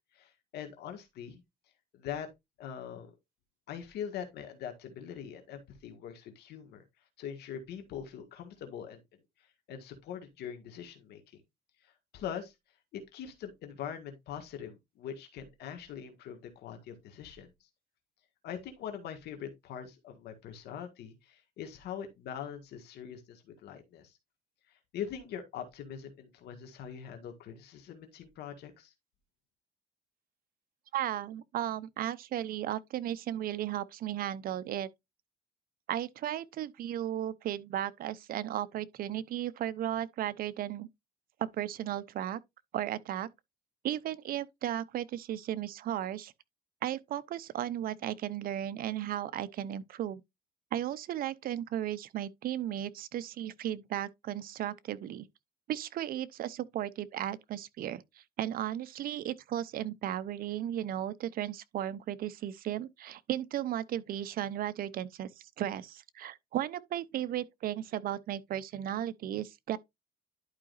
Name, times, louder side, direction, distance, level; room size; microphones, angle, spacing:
voice 1, 0.1-1.4 1.9-2.3 2.6-3.1 3.7-6.8 7.2-9.0 9.4-11.4 11.8-12.5 12.9-17.5 18.4-24.2 24.7-28.9, left 8 dB, 75° left, 1.8 m, -43 dB
voice 2, 30.9-34.9 35.9-40.9 41.6-42.4 42.7-43.3 43.8-46.3 46.8-50.2 50.7-55.3 55.7-58.0 58.4-69.8, right 11 dB, 60° right, 0.7 m, -35 dB
11.5 x 4.9 x 2.5 m
cardioid pair, 110°, 17 cm